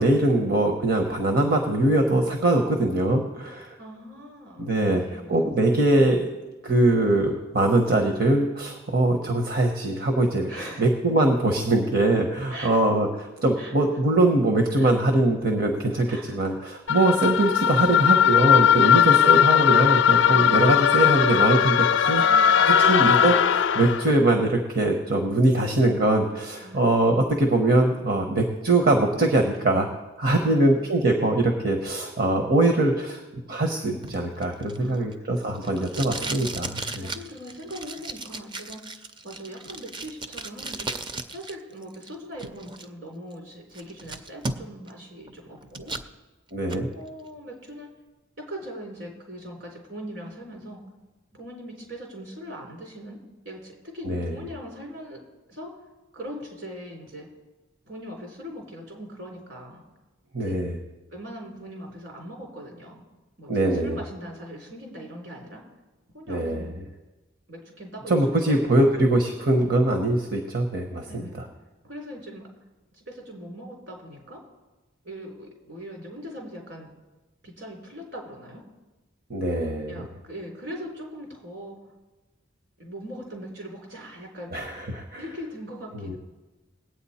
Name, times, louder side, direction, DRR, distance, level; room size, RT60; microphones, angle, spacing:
voice 1, 0.0-3.8 4.6-6.3 6.6-22.2 22.6-29.9 30.2-33.2 33.5-37.1 46.5-46.9 54.1-54.3 60.3-60.8 63.5-64.0 66.3-66.7 68.1-71.5 79.3-80.1 84.5-85.2 85.9-86.2, right 2 dB, 50° right, 3 dB, 1.0 m, -22 dB
voice 2, 3.8-5.4 10.5-10.9 12.5-12.9 13.6-13.7 14.8-15.0 16.1-16.6 16.9-17.2 17.5-18.2 18.7-19.3 22.2-22.9 26.6-26.9 30.3-30.9 34.8-35.1 35.6-36.4 37.0-38.8 39.2-40.9 41.3-45.9 46.9-47.9 48.4-50.8 51.3-53.2 53.4-55.8 56.1-57.3 57.9-59.8 60.4-60.6 61.1-63.0 63.4-65.6 66.1-66.8 67.5-69.0 71.1-71.4 71.8-72.5 72.9-74.4 75.0-76.9 77.4-78.6 79.9-81.8 82.8-84.5 85.2-86.2, equal, 70° right, 0 dB, 3.6 m, -40 dB
sound 1, 16.9-24.1, left 9 dB, 70° left, 0.4 m, -19 dB
Packing tape duct tape, 34.0-41.5 41.8-42.8 43.3-43.4 43.7-44.9 45.3-46.1 46.5-46.8, right 3 dB, 25° right, 0.5 m, -36 dB
19.5 x 8.7 x 4.3 m, 1.2 s
head